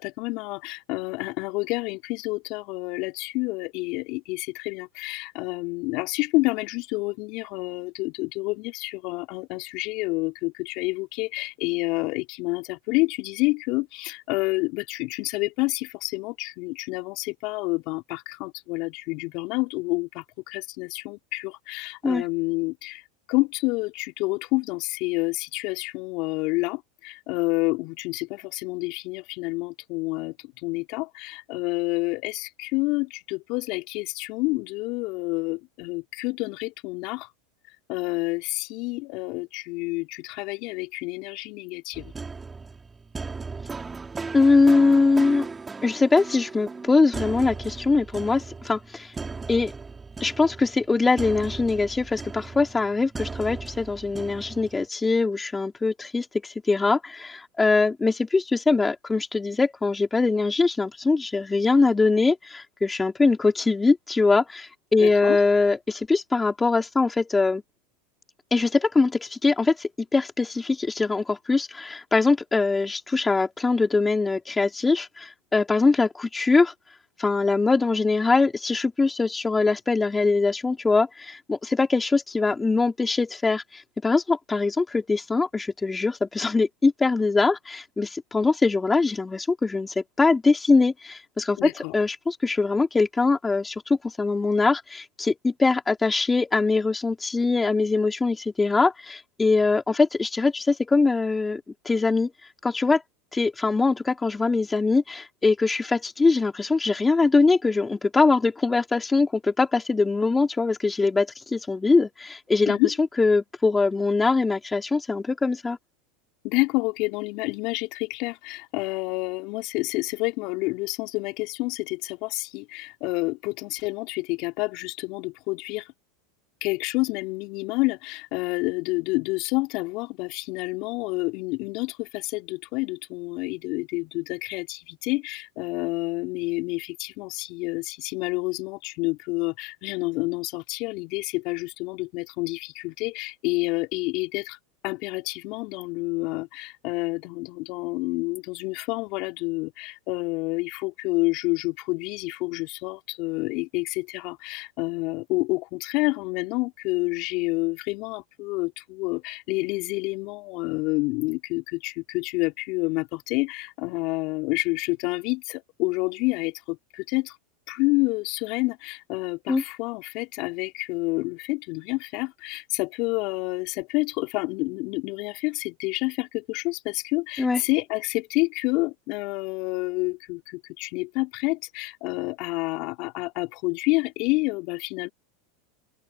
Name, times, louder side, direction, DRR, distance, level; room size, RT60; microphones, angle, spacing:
voice 1, 0.0-23.0 23.3-37.3 37.9-42.1 65.0-65.4 91.6-91.9 112.7-112.9 116.4-125.9 126.6-144.6 144.8-167.4 167.7-185.1, left 24 dB, 55° left, 3.9 m, -28 dB
sound 1, 41.9-54.9, right 4 dB, 15° right, 6.2 m, -37 dB
voice 2, 44.3-45.5 45.8-49.1 49.5-49.7 50.2-67.6 68.5-76.7 77.2-102.3 102.6-103.0 103.3-112.8 113.2-115.8 169.5-169.6 177.4-177.6, left 3 dB, 15° left, 4.5 m, -22 dB
open air
hypercardioid pair, 95°, 0 cm